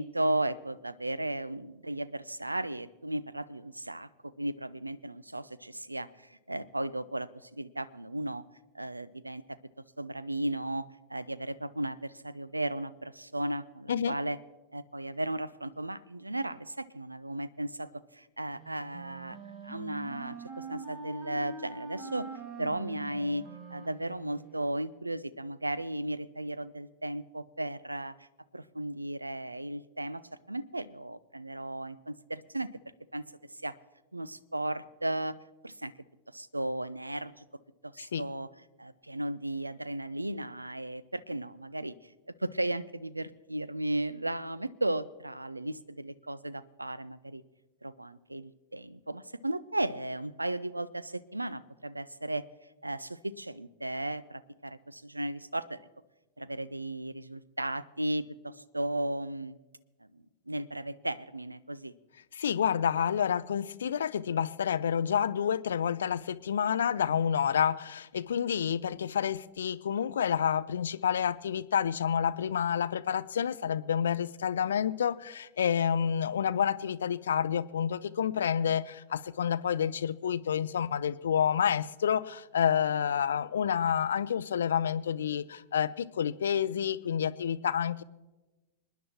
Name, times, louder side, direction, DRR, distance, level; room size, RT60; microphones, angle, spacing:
voice 1, 0.0-8.4 8.7-9.4 10.0-14.4 14.7-19.4 19.6-22.3 22.6-23.4 23.7-28.1 28.5-30.2 30.5-32.7 33.1-33.2 33.5-33.7 34.1-35.3 35.6-35.9 36.3-37.4 37.8-38.5 38.8-42.1 42.4-47.4 47.8-52.4 52.8-55.8 56.4-59.6 60.1-61.9, right 1 dB, 85° right, 18 dB, 0.4 m, -35 dB
Wind instrument woodwind instrument, 18.5-24.7, right 4 dB, 35° right, 1.8 m, -44 dB
voice 2, 62.3-88.0, left 8 dB, 65° left, 17 dB, 0.4 m, -29 dB
26.5 x 10.0 x 2.9 m, 1.1 s
figure-of-eight pair, 90°, 0 cm